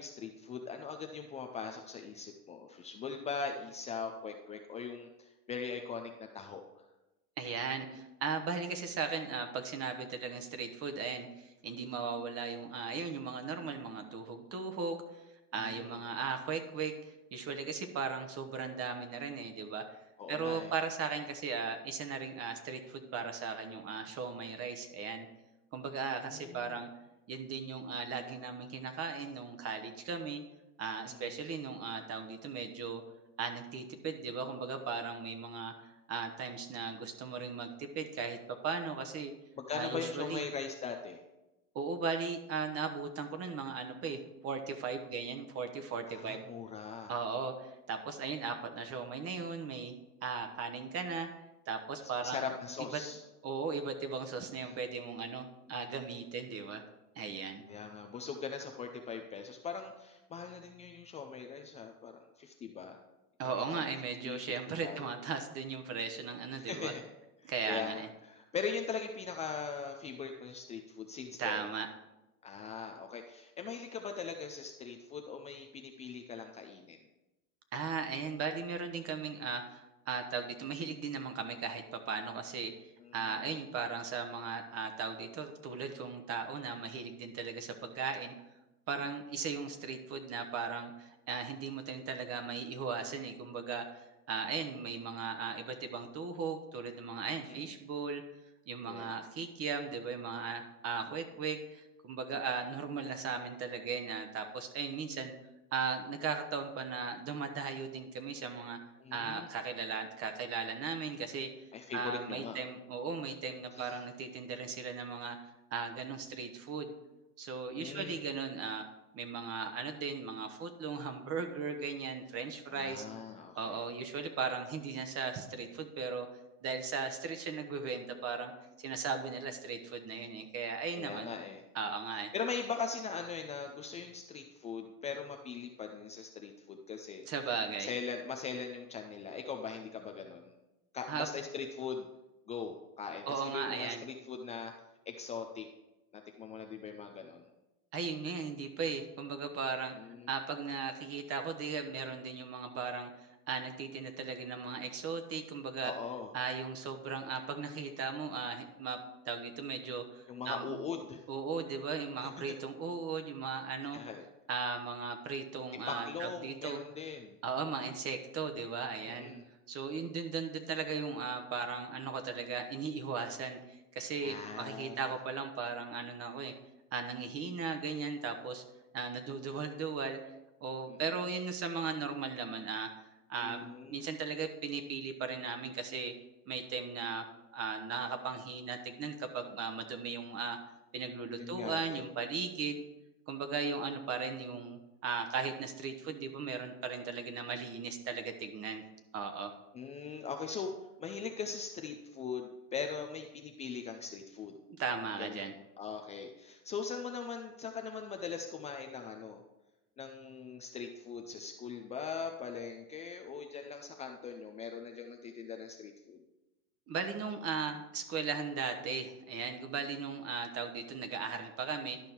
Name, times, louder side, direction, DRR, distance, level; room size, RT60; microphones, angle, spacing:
voice 1, 0.0-6.9 15.6-16.0 20.2-20.7 26.2-26.8 31.0-31.3 39.6-41.2 46.1-47.1 52.0-53.2 54.6-54.8 57.7-63.0 63.7-63.9 64.2-64.5 64.8-65.1 66.6-67.1 67.4-71.6 72.4-77.0 83.0-83.5 97.5-97.6 98.9-99.3 109.0-109.5 111.7-112.6 113.7-114.0 117.8-118.2 122.7-123.8 130.9-131.6 132.3-137.3 137.8-140.5 140.9-142.1 142.5-144.7 145.1-145.7 146.1-147.5 150.0-150.3 155.8-156.3 160.3-161.2 162.2-162.3 163.9-164.2 165.9-167.4 169.1-169.4 174.2-175.1 180.9-181.0 183.4-184.1 191.4-192.0 199.7-204.6 205.2-209.4 210.0-216.2, left 6 dB, 15° left, 5 dB, 0.3 m, -41 dB
voice 2, 7.4-15.2 15.5-20.0 20.3-25.3 25.7-26.9 27.3-30.4 30.8-33.0 33.4-39.3 39.7-40.4 41.7-46.4 47.1-49.9 50.2-51.3 51.7-52.5 52.8-53.0 53.4-56.8 57.2-57.6 63.4-66.9 67.4-68.1 71.4-71.9 77.7-88.3 88.9-98.2 98.7-105.3 105.7-108.8 109.1-111.5 111.9-117.0 117.4-118.9 119.1-123.1 123.6-126.3 126.6-128.5 128.8-131.3 131.7-132.3 137.3-137.9 141.1-141.3 143.3-144.0 147.9-149.9 150.3-155.9 156.3-159.0 159.2-160.9 161.3-164.0 164.5-166.8 167.4-169.3 169.7-176.5 176.9-178.6 178.9-180.3 180.6-182.9 183.3-186.1 186.5-187.2 187.5-190.6 190.9-192.8 193.3-198.8 199.1-199.5 204.7-205.5 216.9-222.0, right 5 dB, 30° right, 8 dB, 1.0 m, -37 dB
11.5 x 5.2 x 4.4 m, 0.97 s
hypercardioid pair, 110°, 44 cm